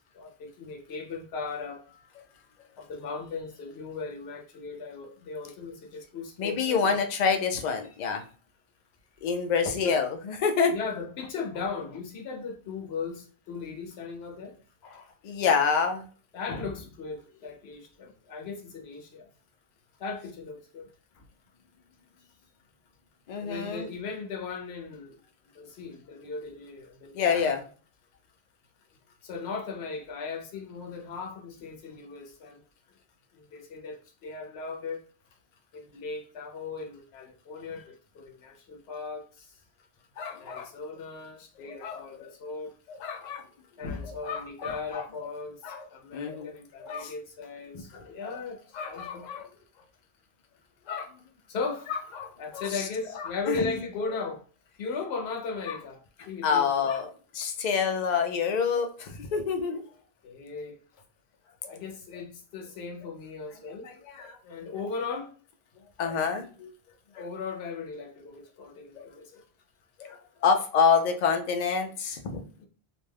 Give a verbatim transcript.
or taking a cable car up of the mountains. The view were immaculate. I, al- they also visited Cusco. Maybe you want to try this one. Yeah. In Brazil. Yeah, the picture down. You see that the two girls, two ladies standing out there? Yeah. That looks good. Like Asia. I guess it's in Asia. That picture looks good. And then the, Mm-hmm. even the one in Brazil, the Rio de Janeiro, the Yeah, jam. yeah. So North America, I have seen more than half of the states in U S, and they say that they have loved it in Lake Tahoe in California to exploring national parks, in Arizona, stayed at all resort, and I saw Niagara Falls, American Mm-hmm. and Canadian sides. So yeah, it's awesome. So that's it, I guess. Where would you like to go now? Europe or North America? Give me two. Uh, still uh, Europe. Okay. I guess it's the same for me as well. And overall, Uh huh. overall, where would you like to go? Which continent you visit? Of all the continents,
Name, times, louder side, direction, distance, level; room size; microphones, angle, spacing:
voice 1, 0.0-7.0 9.8-10.0 10.7-15.1 16.3-19.3 20.0-20.9 21.1-21.2 23.4-25.2 25.5-27.6 29.2-32.6 33.3-35.0 35.7-39.6 40.3-42.7 43.8-49.3 51.5-51.9 52.4-54.4 54.8-56.9 60.2-61.0 61.7-63.9 64.4-65.3 67.2-69.3 72.6-72.7, left 4 dB, 85° left, 0.9 m, -37 dB
voice 2, 6.4-8.2 9.2-10.7 15.2-16.1 23.3-23.9 27.1-27.6 40.2-40.7 41.7-42.3 42.9-43.4 44.2-45.0 45.6-45.9 46.1-46.5 46.8-47.1 47.9-48.4 48.7-49.5 50.9-51.1 51.9-52.8 53.2-53.8 55.7-55.8 56.4-57.1 57.3-59.8 61.6-61.7 63.8-64.4 66.0-66.7 67.1-67.3 69.0-69.1 70.0-72.4, left 6 dB, 55° left, 0.6 m, -28 dB
2.5 x 2.2 x 3.3 m
omnidirectional pair, 1.0 m